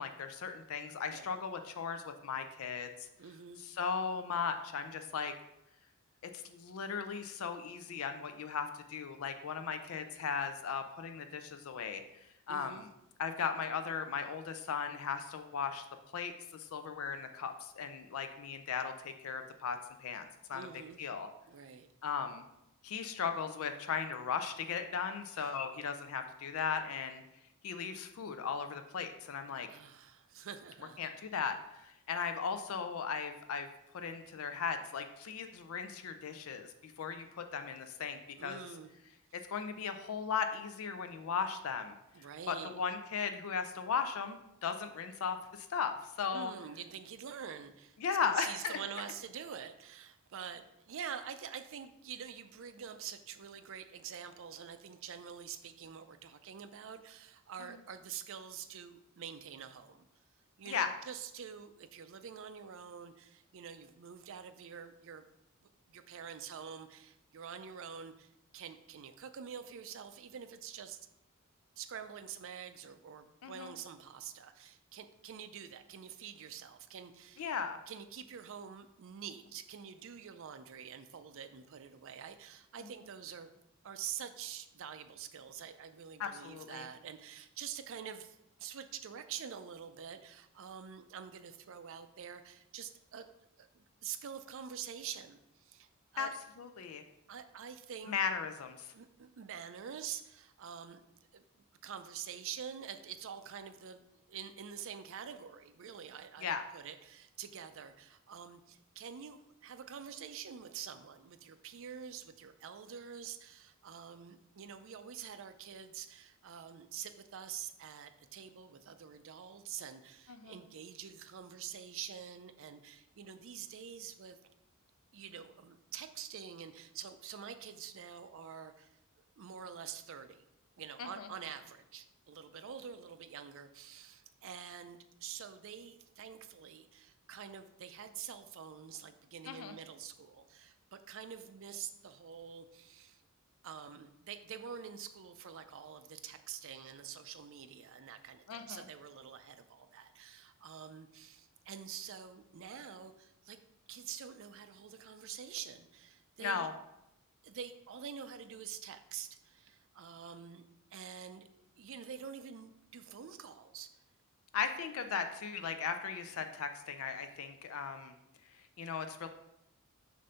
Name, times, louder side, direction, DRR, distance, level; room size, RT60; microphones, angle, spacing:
voice 1, 0.0-3.1 3.6-5.3 6.3-12.0 12.5-12.9 13.2-15.8 16.1-20.7 21.0-21.3 22.0-22.4 22.8-27.2 27.6-29.7 31.0-33.7 33.9-38.6 39.3-41.9 42.5-46.5 48.0-48.8 57.6-57.8 60.6-60.9 73.4-73.7 77.4-77.8 82.8-82.9 86.2-86.9 96.2-96.3 96.6-97.0 98.1-98.9 106.4-106.6 120.3-120.6 131.0-131.3 139.5-139.7 148.5-148.8 156.4-156.7 164.5-168.1 168.5-169.3, left 6 dB, 70° left, 8 dB, 0.4 m, -37 dB
voice 2, 3.2-3.7 12.5-12.8 20.5-21.0 21.5-21.9 25.4-25.5 29.5-31.0 38.4-38.9 42.1-42.8 46.3-48.0 48.2-60.1 60.6-65.2 65.6-68.3 68.5-71.0 71.8-77.5 77.9-83.5 83.8-93.3 93.6-95.9 96.1-96.4 97.3-98.2 98.9-101.0 101.3-101.4 101.8-104.0 104.3-124.4 125.1-128.9 129.4-130.4 130.8-143.2 143.6-153.6 153.9-156.7 157.4-160.6 160.9-161.5 161.8-163.9, right 8 dB, 65° right, 10 dB, 0.4 m, -47 dB
6.4 x 2.6 x 5.6 m, 0.85 s
head